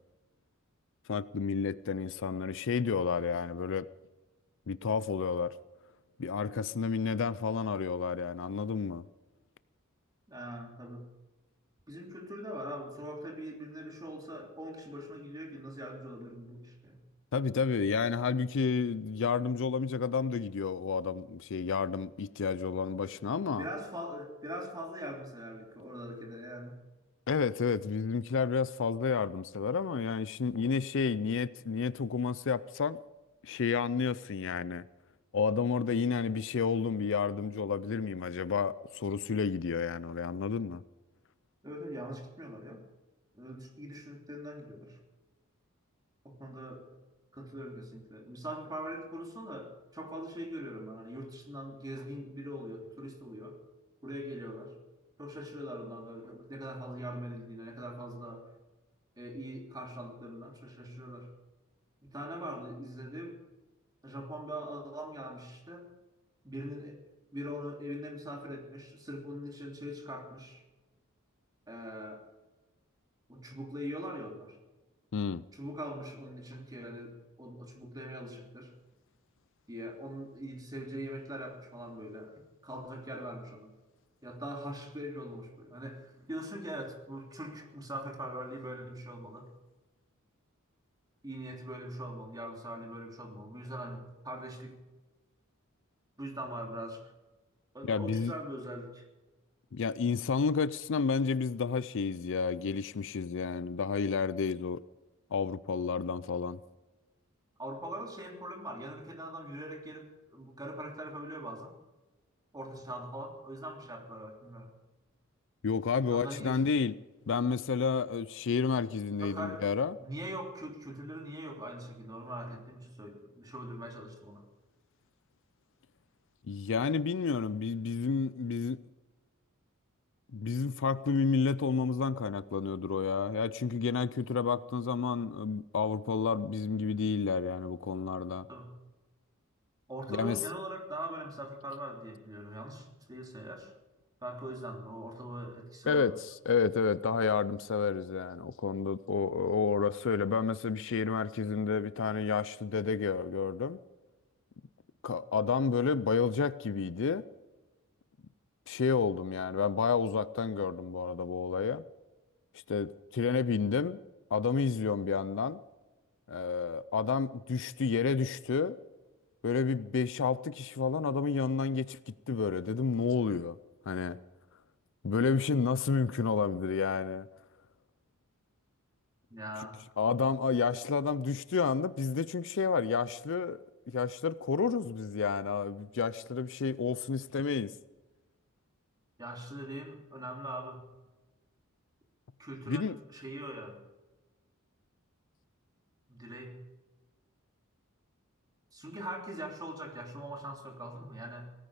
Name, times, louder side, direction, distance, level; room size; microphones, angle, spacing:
voice 1, 1.1-3.9 4.7-5.6 6.2-9.0 17.3-23.7 27.3-33.0 33.4-34.8 35.3-40.8 75.1-75.4 97.9-98.3 99.7-104.8 105.3-106.6 115.6-116.9 117.3-120.0 126.5-128.8 130.3-138.5 140.1-140.4 145.9-153.8 155.0-157.2 158.7-161.8 162.7-164.0 164.3-165.6 166.3-168.8 169.4-173.6 173.9-174.2 175.0-177.3 180.0-183.6 183.9-187.7 192.7-193.0, left 5 dB, 60° left, 0.5 m, -30 dB
voice 2, 10.3-11.1 11.9-17.0 23.0-23.1 23.6-26.8 41.6-42.8 43.3-45.0 46.2-46.8 47.3-53.6 54.0-54.7 55.2-58.4 59.2-61.3 62.0-63.4 64.0-65.9 66.4-67.0 67.3-70.6 71.7-72.2 73.3-74.6 75.5-78.7 79.7-83.7 84.2-89.5 91.2-94.8 96.2-97.0 97.7-99.0 107.6-111.7 112.5-114.7 116.0-116.7 119.2-119.7 120.0-124.5 138.5-138.7 139.9-143.7 144.2-146.2 179.3-179.8 189.2-190.8 192.4-193.8 196.1-196.6 198.7-201.5, equal, 20° right, 3.2 m, -42 dB
18.0 x 15.0 x 5.0 m
head